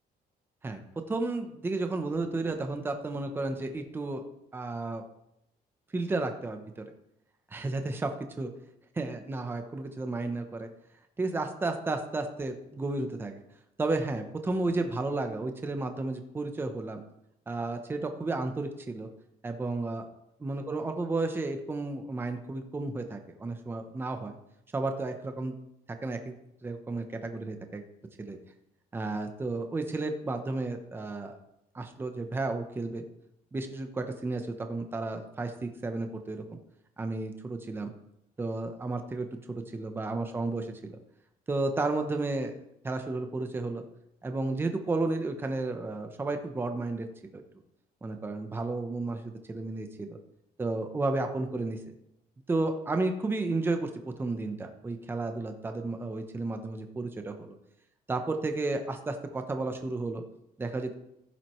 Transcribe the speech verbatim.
হ্যাঁ, প্রথম দিকে যখন বন্ধুত্ব তৈরি হয় তখন তো আপনি মনে করেন যে একটু আ ফিল্টার রাখতে হয় ভিতরে। যাতে সবকিছু হ্যাঁ, না হয়, কোন কিছু মাইন্ড না করে। ঠিক আছে? আস্তে, আস্তে, আস্তে, আস্তে গভীর হতে থাকে। তবে হ্যাঁ, প্রথম ওই যে ভালো লাগা, ওই ছেলের মাধ্যমে যে পরিচয় হলাম, আ ছেলেটা খুবই আন্তরিক ছিল এবং আ মনে করুন অল্প বয়সে এরকম মাইন্ড খুবই কম হয়ে থাকে। অনেক সময় নাও হয়। সবার তো একরকম থাকে না, একেক রকমের ক্যাটেগরি হয়ে থাকে একেকটা ছেলে। আ তো ওই ছেলের মাধ্যমে আ আসলো যে ভাইয়া ও খেলবে। বেশ কিছু কয়েকটা সিনিয়র ছিল তখন তারা পাঁচ, ছয়, সাত এ পড়তো এরকম। আমি ছোট ছিলাম। তো আমার থেকেও একটু ছোট ছিল বা আমার সমবয়সী ছিল। তো তার মাধ্যমে খেলা শুরু হলো, পরিচয় হলো এবং যেহেতু কলোনির ওইখানে আ সবাই একটু ব্রড মাইন্ডেড ছিল একটু। মনে করেন ভালো মন মানসিকতার ছেলেমেয়েই ছিল। তো ওভাবে আপন করে নিছে। তো আমি খুবই এনজয় করছি প্রথম দিনটা। ওই খেলাধুলা তাদের মা ওই ছেলের মাধ্যমে যে পরিচয়টা হলো। তারপর থেকে আস্তে, আস্তে কথা বলা শুরু হলো। দেখা যেত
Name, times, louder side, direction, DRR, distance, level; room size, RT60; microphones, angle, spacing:
voice 1, 1.1-4.2 4.5-5.0 5.9-6.8 7.5-8.1 8.4-8.5 9.0-10.7 11.2-13.4 13.8-17.0 17.5-19.1 19.4-20.0 20.4-24.4 24.7-25.5 25.9-26.4 26.6-27.8 28.2-28.4 28.9-31.4 31.7-33.0 33.5-36.6 37.0-37.9 38.4-41.0 41.5-42.5 42.8-43.8 44.2-47.4 48.0-50.2 50.6-51.8 52.5-57.6 58.1-60.2 60.6-60.9, right 2 dB, 15° right, 6 dB, 0.8 m, -32 dB
15.5 x 7.5 x 3.1 m, 0.82 s
cardioid pair, 175°, 16 cm